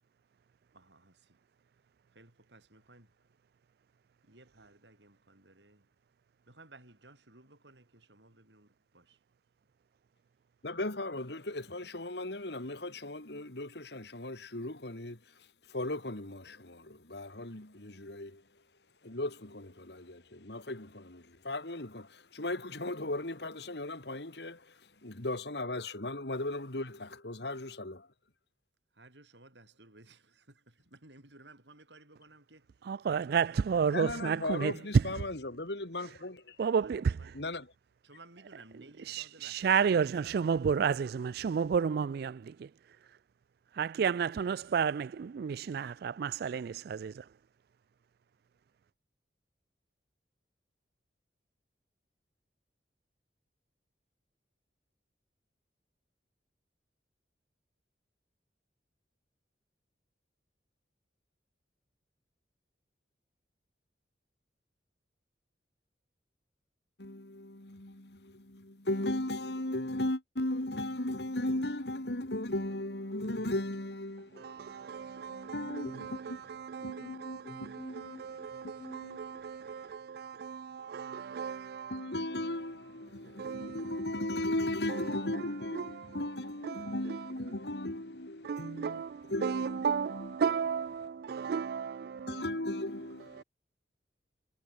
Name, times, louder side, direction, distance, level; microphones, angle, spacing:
voice 1, 0.7-1.2 2.1-3.1 4.3-5.8 6.5-9.2 29.0-32.7 33.0-33.6 36.8-37.4 38.0-40.7 41.1-41.2, right 2 dB, 80° right, 6.3 m, -57 dB
voice 2, 10.6-15.2 15.7-18.4 19.0-24.6 25.0-28.1 33.9-36.6 37.3-37.7 67.0-74.5 74.9-76.4 76.8-79.2 81.9-89.0 89.3-90.3 92.3-93.4, left 1 dB, 65° left, 2.7 m, -37 dB
voice 3, 32.8-35.2 36.0-36.1 36.6-37.4 39.0-42.7 43.7-47.3 74.3-82.1 83.4-84.1 84.9-86.2 86.6-87.3 88.4-92.4 93.3-93.4, right 6 dB, 60° right, 0.3 m, -33 dB
head